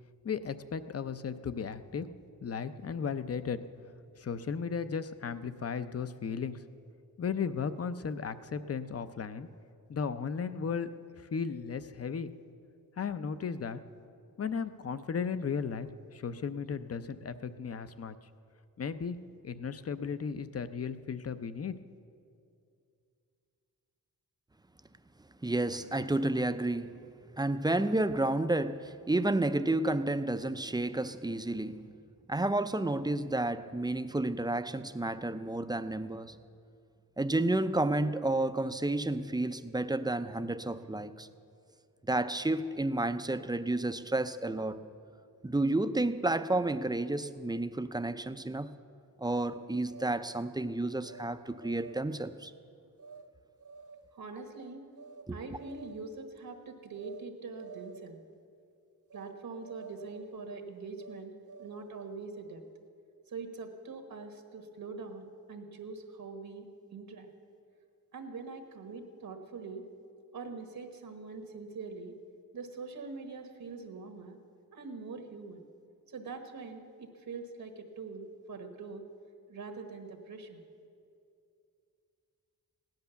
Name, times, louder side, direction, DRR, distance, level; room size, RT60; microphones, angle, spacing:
voice 1, 0.2-2.1 2.4-3.6 4.2-6.6 7.2-9.5 9.9-10.9 11.2-12.3 13.0-13.8 14.4-18.2 18.8-19.2 19.4-21.8, left 6 dB, 45° left, 13 dB, 0.6 m, -35 dB
voice 2, 25.4-27.0 27.4-31.8 32.3-36.4 37.2-41.3 42.0-44.8 45.4-48.7 49.2-52.5 55.3-55.4, right 2 dB, 10° right, 11 dB, 0.4 m, -31 dB
sound 1, 49.3-50.4 51.0-51.3 51.6-52.2 53.0-53.3 53.6-54.1 54.9-55.3 55.5-56.2 56.9-57.3 57.5-58.2 59.1-59.4 59.6-60.4 61.0-62.0, right 4 dB, 60° right, 1.0 m, -50 dB
voice 3, 54.1-54.9 55.3-58.2 59.1-62.6 63.3-67.3 68.1-69.9 70.3-72.2 72.5-74.4 74.7-75.6 76.1-79.0 79.5-80.6, right 4 dB, 75° right, 4 dB, 1.3 m, -43 dB
17.0 x 10.5 x 6.9 m, 2.5 s
wide cardioid pair, 140°, 35 cm